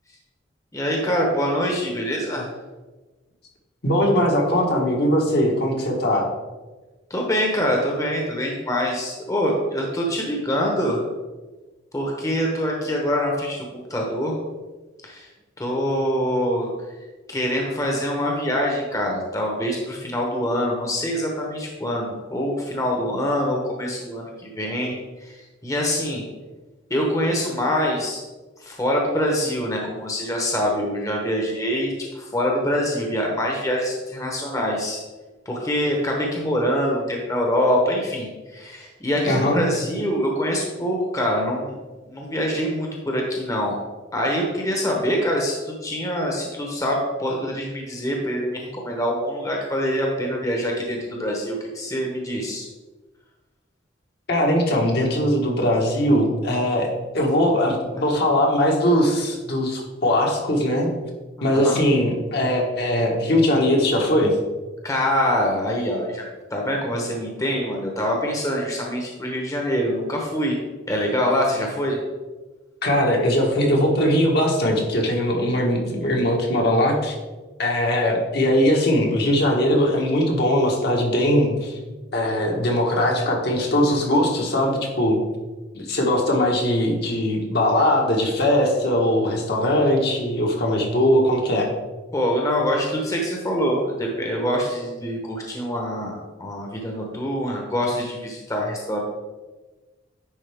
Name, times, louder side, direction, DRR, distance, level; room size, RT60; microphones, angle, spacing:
voice 1, 0.7-2.5 7.1-11.0 11.9-14.3 15.0-15.3 15.6-16.7 17.3-25.4 25.6-26.2 26.9-28.2 28.6-35.0 35.5-41.8 42.1-43.8 44.1-52.7 61.4-61.8 64.8-66.2 66.5-70.6 70.9-72.0 92.1-99.0, equal, 15° left, -1 dB, 1.0 m, -24 dB
voice 2, 3.8-6.3 39.2-39.7 54.3-60.9 61.4-64.4 72.8-77.1 77.6-81.8 82.1-85.2 85.7-91.7, left 1 dB, 55° left, 0 dB, 1.3 m, -20 dB
10.0 x 4.3 x 3.5 m, 1.2 s
head